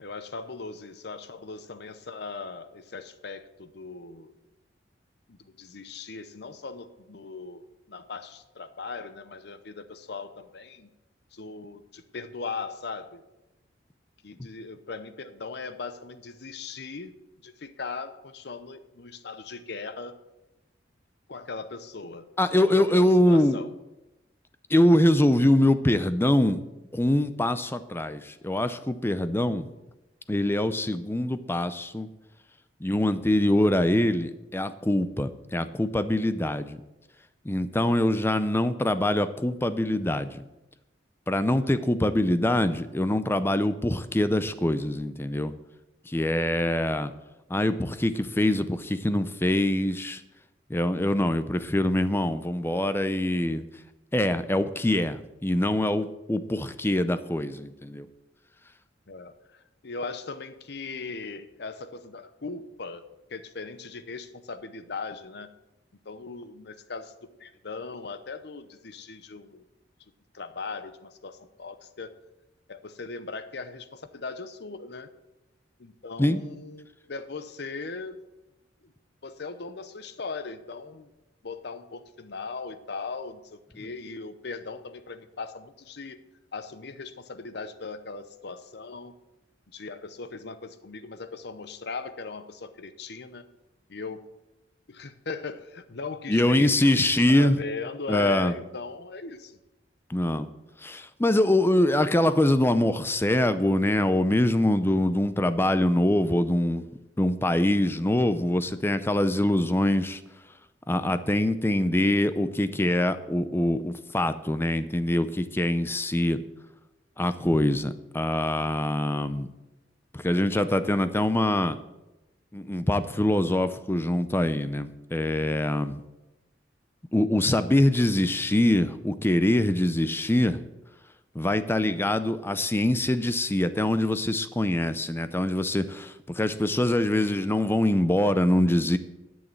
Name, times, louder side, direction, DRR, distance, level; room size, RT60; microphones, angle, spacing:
voice 1, 0.0-4.3 5.3-7.6 7.9-10.9 11.3-13.2 14.2-17.1 17.4-20.2 21.3-22.3 22.6-23.7 41.5-41.7 59.1-65.5 66.1-67.1 67.4-69.6 70.3-72.2 72.7-75.1 75.8-78.2 78.8-78.9 79.2-81.1 81.4-83.4 83.7-86.2 86.5-89.1 89.7-93.4 93.9-94.2 94.9-99.6, left 4 dB, 60° left, 12 dB, 0.7 m, -39 dB
voice 2, 22.4-23.6 24.7-26.6 26.9-29.7 30.3-32.1 32.8-36.8 37.4-40.4 41.3-45.5 46.1-47.1 47.5-50.2 50.7-53.6 54.1-58.1 76.2-76.4 96.3-97.6 98.1-98.5 100.1-100.5 100.8-106.8 107.2-110.2 110.9-116.4 117.2-119.5 120.1-121.8 122.5-126.0 127.1-130.6 131.3-139.0, left 1 dB, 15° left, 12 dB, 0.5 m, -24 dB
11.0 x 6.4 x 7.3 m, 0.99 s
head